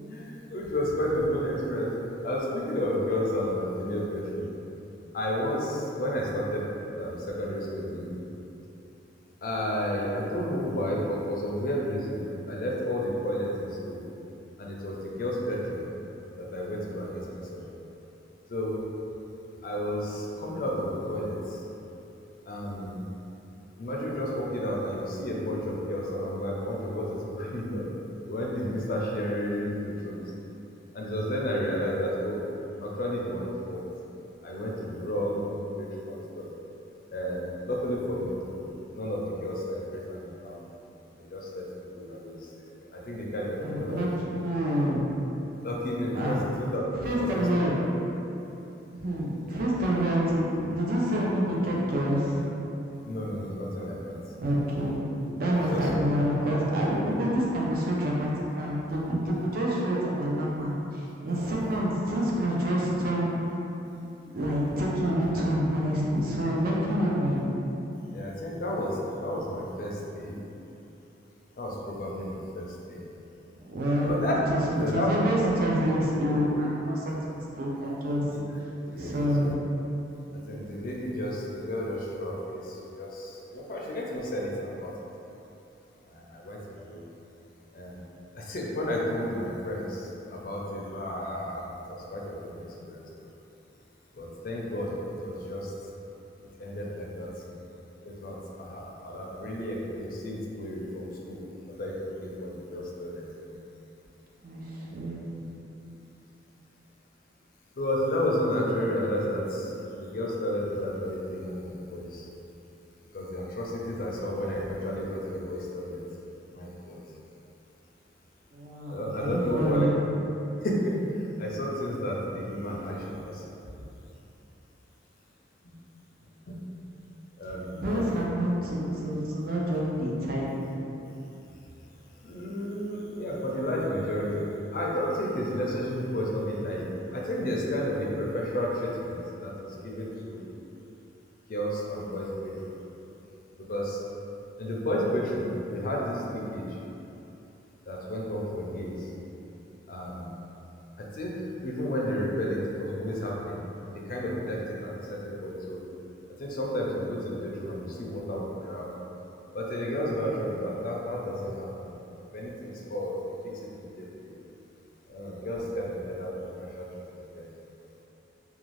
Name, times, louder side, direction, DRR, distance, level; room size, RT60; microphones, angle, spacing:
voice 1, 0.1-2.0 2.2-4.5 5.1-6.7 7.0-8.2 9.4-14.0 14.6-15.9 16.4-17.6 18.5-18.9 19.6-21.6 22.5-23.0 23.8-27.9 28.2-30.2 30.9-32.5 32.7-33.8 34.4-36.5 37.1-40.7 41.3-42.7 42.9-44.1 45.6-46.8 47.2-47.4 53.0-54.2 55.5-55.9 61.4-61.6 68.1-70.4 71.5-73.0 74.1-74.4 74.7-75.1 75.4-75.5 78.3-78.4 78.9-79.6 80.5-84.9 86.1-87.0 87.7-88.0 88.3-93.3 94.1-95.0 95.2-95.7 96.6-97.3 98.0-101.4 101.8-103.5 107.8-109.7 110.0-112.3 113.1-116.0 116.5-117.0 118.9-119.9 120.6-123.4 125.6-125.7 126.5-126.6 127.4-128.0 132.2-136.9 137.1-140.6 141.5-142.7 143.7-144.0 144.6-146.8 147.9-149.1 149.9-150.3 151.0-153.6 153.9-155.8 156.4-158.9 159.5-163.2 163.4-164.3 165.1-166.3 166.6-166.9 167.1-167.5, equal, 50° left, -2 dB, 0.4 m, -32 dB
voice 2, 43.6-45.0 46.1-46.4 46.9-47.8 48.9-52.4 54.4-55.0 55.4-58.3 58.6-63.3 64.2-67.5 73.7-74.1 74.5-78.4 78.9-79.5 104.4-105.3 118.5-120.0 122.6-123.1 127.7-130.7, equal, 50° right, -4 dB, 0.5 m, -27 dB
2.5 x 2.3 x 3.1 m, 2.9 s
head